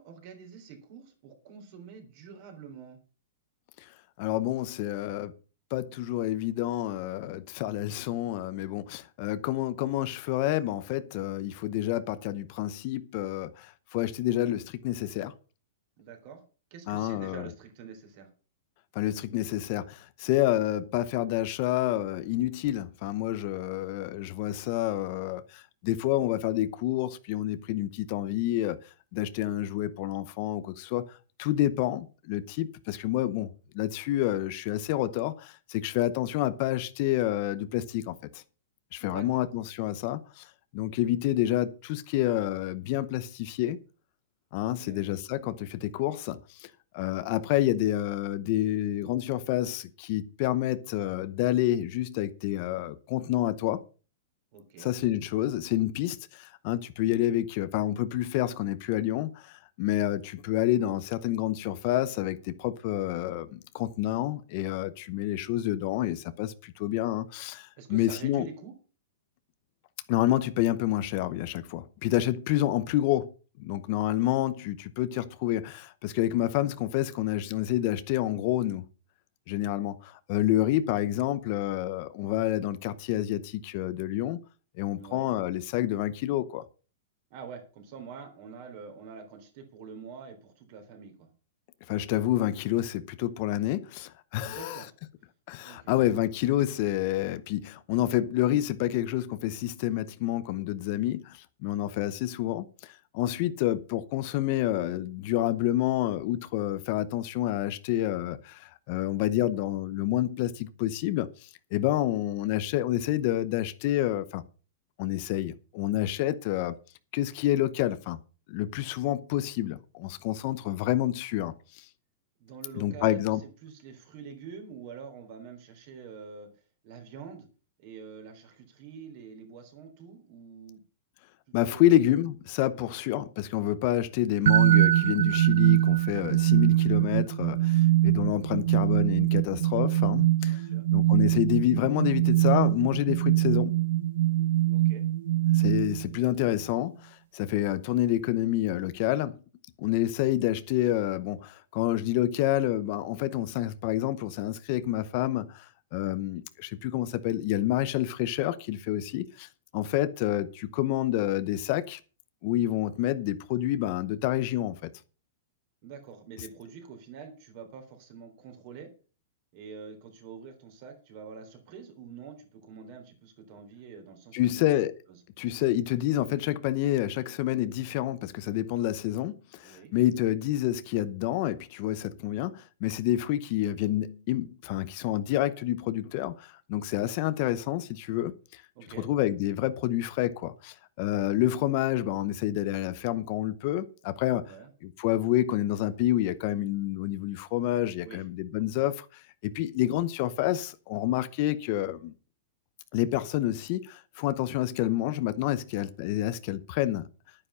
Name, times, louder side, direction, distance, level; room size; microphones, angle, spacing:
voice 1, 0.0-3.0 16.0-16.4 16.7-18.3 39.0-39.4 44.7-45.0 54.5-54.9 67.8-68.7 85.0-85.3 87.3-91.3 94.4-94.9 95.6-95.9 122.4-123.2 123.6-126.5 126.8-127.5 127.8-130.8 131.6-132.0 132.7-132.9 140.4-140.9 144.7-145.1 165.8-168.9 169.5-174.6 179.6-179.9 188.8-189.1 194.3-194.7 198.0-198.2, right 6 dB, 40° right, 3.6 m, -46 dB
voice 2, 4.2-5.3 5.7-15.3 16.9-17.5 18.9-28.8 29.1-33.5 33.7-38.4 38.9-43.8 44.5-53.8 54.8-68.5 70.1-73.3 73.6-78.8 79.5-84.4 84.8-86.6 91.9-94.8 95.5-114.4 115.0-116.7 117.1-118.2 118.5-121.9 122.8-123.4 131.5-140.6 140.9-143.8 145.5-149.3 149.8-162.0 162.4-164.9 174.3-174.9 175.4-188.6 189.0-194.5 194.8-202.1 202.9-207.1, left 14 dB, 40° left, 0.8 m, -28 dB
sound 1, 134.5-146.2, right 14 dB, 75° right, 0.6 m, -23 dB
11.0 x 9.8 x 5.7 m
supercardioid pair, 165°, 0 cm